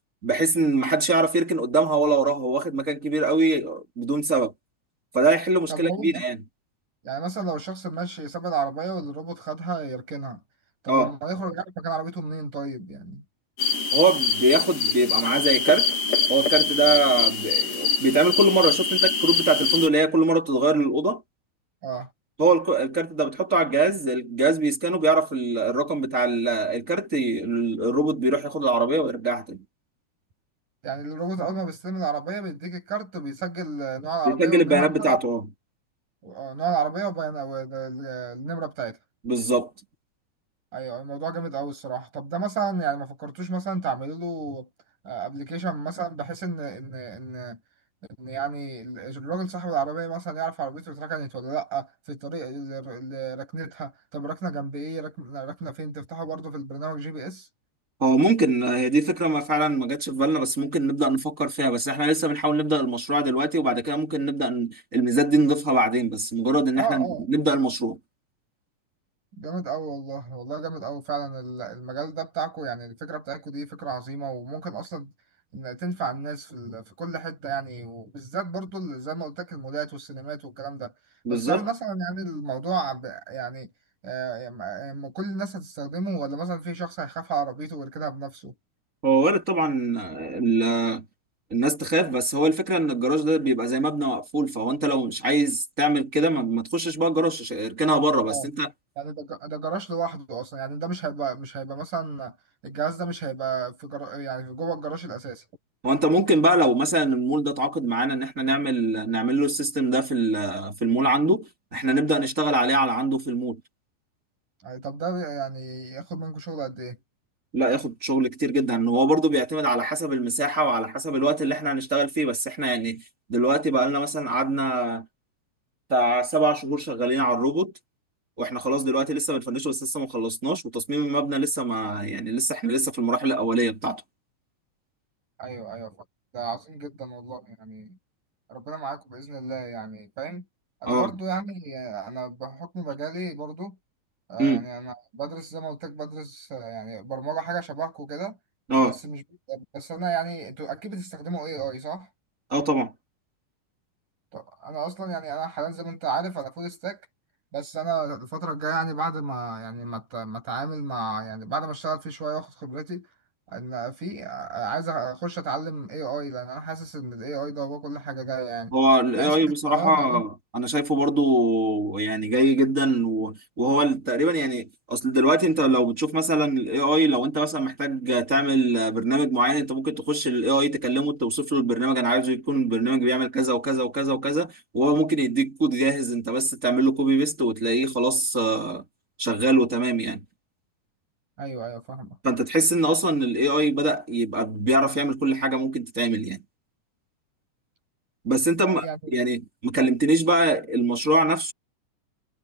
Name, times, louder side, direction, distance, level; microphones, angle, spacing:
voice 1, 0.2-4.5 5.1-6.4 10.9-11.1 13.9-15.9 16.3-21.2 22.4-29.6 34.3-35.5 39.2-39.7 58.0-68.0 81.3-81.6 89.0-91.0 91.5-98.7 105.8-113.6 117.5-123.0 123.3-125.1 125.9-127.7 128.4-134.0 140.8-141.1 144.4-144.6 148.7-149.0 152.5-152.9 168.7-188.8 189.2-190.2 192.2-196.4 198.2-201.5, right 2 dB, 25° right, 3.9 m, -23 dB
voice 2, 5.7-6.2 7.0-10.4 10.8-13.2 21.8-22.1 30.8-35.1 36.2-39.0 40.7-44.7 45.0-47.6 48.2-57.5 66.8-67.3 69.4-75.1 75.5-80.9 81.3-83.7 84.0-88.5 98.3-98.5 99.0-102.4 102.6-105.4 114.6-117.0 135.4-136.0 136.3-138.0 138.5-140.4 140.8-143.8 144.3-148.4 148.8-149.2 149.5-152.1 154.3-157.0 157.5-163.1 163.5-168.7 169.2-169.3 169.7-170.2 191.4-192.2 198.5-199.1, right 5 dB, 75° right, 9.1 m, -32 dB
sound 1, 13.6-19.9, left 5 dB, 85° left, 5.3 m, -23 dB
omnidirectional pair, 3.6 m